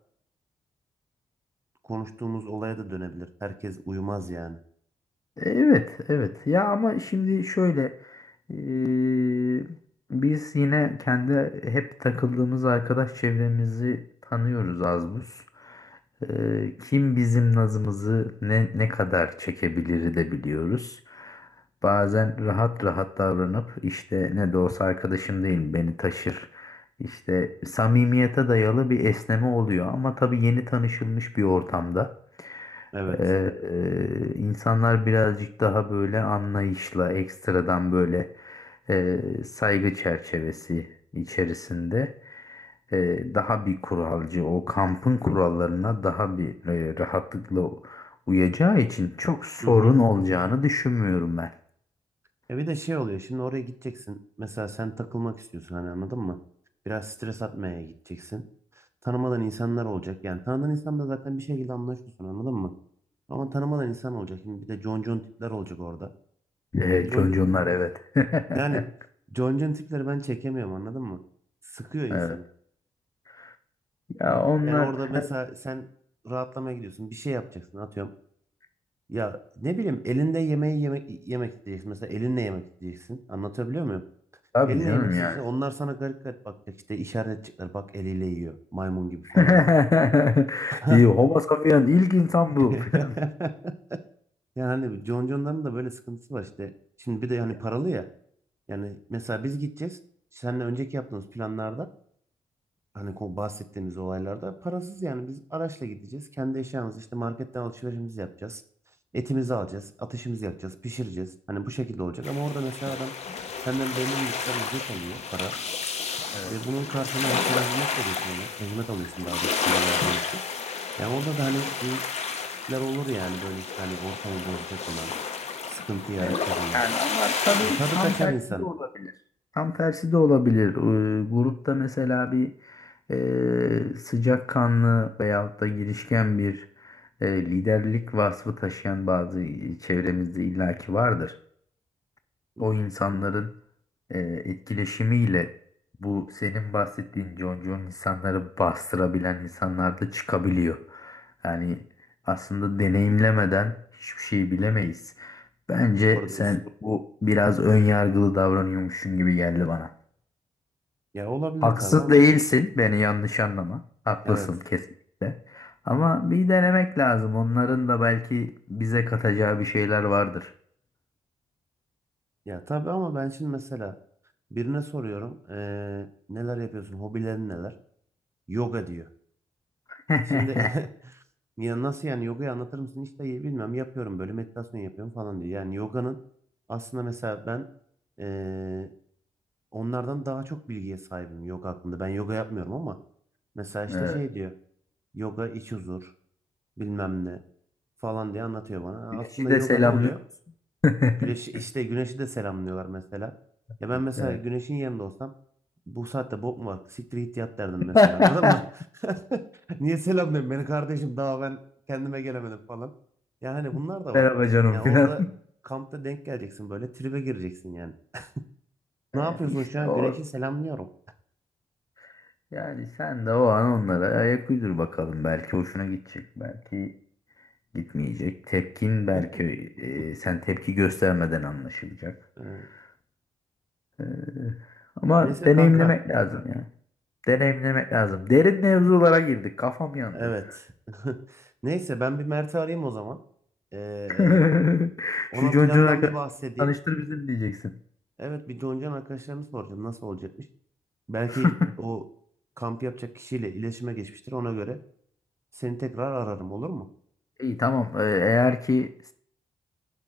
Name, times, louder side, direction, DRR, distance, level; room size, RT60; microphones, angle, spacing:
voice 1, 1.9-4.6 32.9-33.2 49.6-50.0 52.5-56.4 56.9-58.4 58.8-62.7 63.3-66.1 67.0-67.4 67.7-67.8 68.5-68.8 69.3-71.2 71.7-72.4 74.6-75.9 76.2-78.1 79.1-84.0 84.7-86.5 86.9-89.6 90.7-91.0 92.7-93.5 94.6-96.7 97.0-98.1 98.7-100.0 100.3-101.9 102.9-108.6 109.1-113.1 113.6-115.5 116.5-120.4 120.7-122.0 122.5-125.1 125.7-126.8 127.6-128.7 142.6-142.7 156.1-156.4 161.1-162.2 164.2-164.5 172.5-173.9 174.5-177.7 178.5-179.1 180.3-180.9 181.6-186.2 186.7-187.6 188.2-188.9 189.7-193.0 193.6-194.5 195.1-196.1 196.8-197.4 198.0-200.2 201.2-203.3 203.8-205.3 205.9-208.6 209.0-209.4 209.7-211.6 211.9-212.9 213.4-214.3 214.7-215.2 215.6-218.3 219.1-220.9 232.4-232.7 235.2-235.9 240.1-243.2 243.7-244.4 245.3-246.7 248.2-250.3 251.1-251.5 251.8-252.0 252.6-254.8 255.5-256.9, right 2 dB, 20° right, 11 dB, 0.8 m, -31 dB
voice 2, 5.4-9.8 10.1-14.0 14.3-21.5 21.8-32.1 32.4-32.9 33.2-40.9 41.1-51.5 66.7-68.8 72.1-72.4 73.3-73.5 74.2-75.3 84.5-85.4 89.3-93.1 116.3-116.5 126.2-126.4 126.7-128.3 128.6-129.1 129.5-141.3 142.6-143.5 144.1-145.5 146.0-151.8 152.3-155.4 155.7-159.9 161.6-164.8 165.2-170.5 179.9-180.7 193.9-194.2 199.1-200.1 200.8-201.3 204.2-204.4 207.9-208.6 213.7-213.8 214.1-215.3 219.1-219.3 219.8-220.2 222.0-222.1 222.5-226.9 227.7-232.1 232.5-232.9 234.0-234.6 235.0-236.7 237.3-240.2 244.1-246.0 246.6-247.7 251.3-251.7 257.4-259.1, left 4 dB, 25° left, 11 dB, 0.5 m, -24 dB
sound 1, 112.2-128.3, left 6 dB, 60° left, 1.0 m, -30 dB
6.7 x 6.5 x 3.1 m, 0.62 s
supercardioid pair, 50°, 13 cm